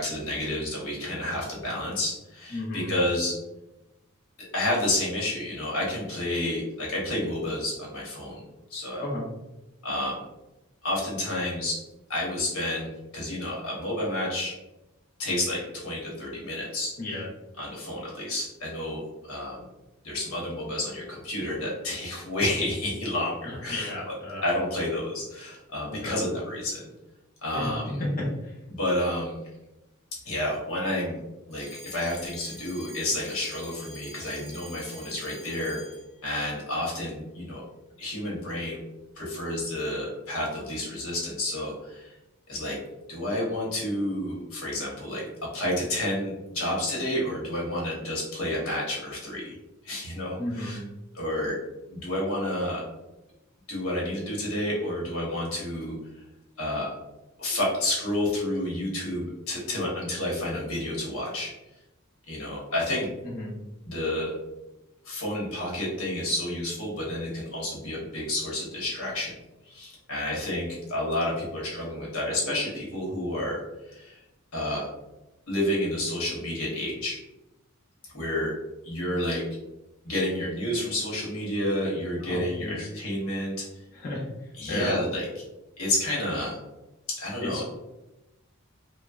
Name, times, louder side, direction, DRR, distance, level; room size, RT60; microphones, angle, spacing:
voice 1, 0.0-3.4 4.5-8.4 8.7-9.0 9.8-10.2 10.8-11.8 12.1-14.5 15.2-16.9 17.6-19.6 20.0-24.1 24.4-26.8 27.4-28.0 28.7-29.4 30.2-35.8 36.2-37.6 38.0-38.8 39.2-42.2 42.5-42.8 43.1-45.2 45.5-49.6 49.8-50.8 51.1-51.6 51.9-52.9 53.7-56.2 56.6-56.9 57.4-61.5 62.3-63.1 63.8-64.4 65.0-69.3 69.6-73.6 73.8-74.2 74.5-74.9 75.5-77.2 78.1-78.5 78.8-79.4 80.0-83.7 84.6-85.2 85.8-86.6 87.1-87.6, left 1 dB, 90° left, -3 dB, 1.0 m, -30 dB
voice 2, 2.5-2.9 9.0-9.3 17.0-17.3 23.4-24.4 25.9-26.2 27.5-28.6 50.4-50.8 63.2-63.5 82.2-82.9 83.9-85.0 87.4-87.6, left 1 dB, 45° left, -5 dB, 0.8 m, -33 dB
Alarm, 31.5-36.1, equal, 5° right, 1.0 m, -46 dB
3.1 x 2.0 x 2.4 m, 0.96 s
head